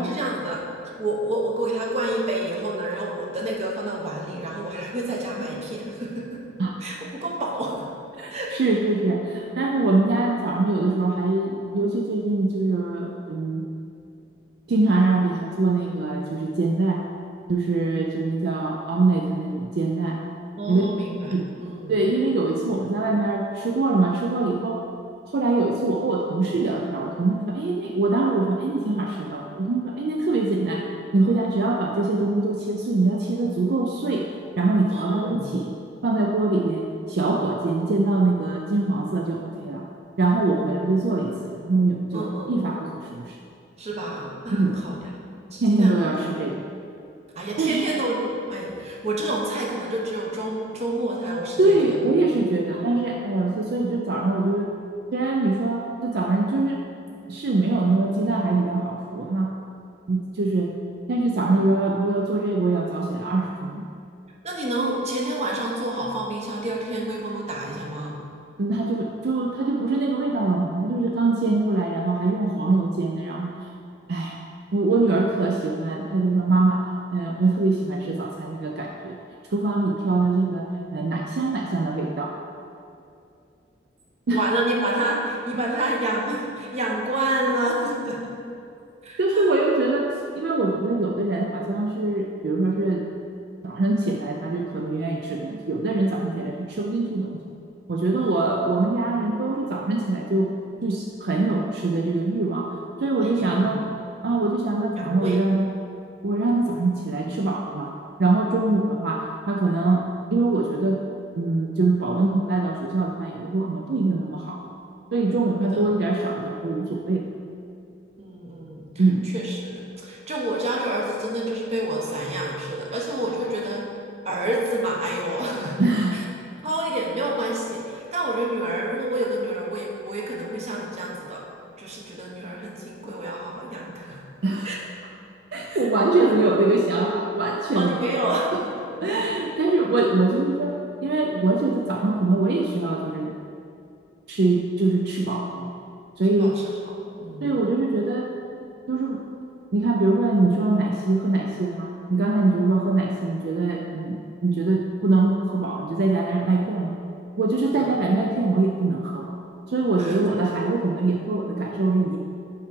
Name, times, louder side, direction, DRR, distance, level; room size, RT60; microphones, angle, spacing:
voice 1, 0.0-6.4 6.8-7.9 8.3-8.6 20.6-21.9 34.9-35.5 42.1-42.6 43.8-45.0 45.5-46.0 47.3-52.0 52.7-52.9 64.4-68.2 84.3-88.2 89.0-89.5 98.1-98.6 103.2-103.8 104.2-104.3 105.0-105.4 115.6-115.8 118.2-118.9 119.3-123.9 124.2-125.8 126.1-126.2 126.6-131.4 131.8-134.2 134.6-134.8 135.6-135.8 136.1-136.4 137.7-139.0 139.3-139.4 146.4-147.5 157.6-157.9 160.0-160.2, right 1 dB, 40° right, -1 dB, 1.0 m, -28 dB
voice 2, 8.2-13.7 14.7-17.0 17.5-20.2 20.7-20.8 21.3-21.5 21.9-24.8 25.3-30.8 31.1-34.3 34.6-35.7 36.0-39.9 40.2-43.4 44.5-44.8 45.6-46.6 47.6-47.9 51.6-54.7 55.1-56.8 57.3-59.5 60.1-60.7 61.1-63.8 68.6-73.5 74.1-74.4 74.7-76.9 77.1-79.2 79.5-82.4 84.3-84.4 89.2-93.0 93.6-97.4 97.9-100.5 100.8-102.7 103.0-103.8 104.2-105.7 106.2-107.9 108.2-111.0 111.4-114.7 115.1-117.3 119.0-119.3 125.8-126.2 134.4-134.8 135.5-138.0 138.5-138.6 139.0-143.4 144.3-145.7 146.2-146.6 147.4-148.3 148.9-149.2 149.7-157.0 157.4-159.3 159.7-162.2, right 2 dB, 65° right, 0 dB, 0.4 m, -23 dB
5.6 x 4.6 x 5.2 m, 2.5 s
head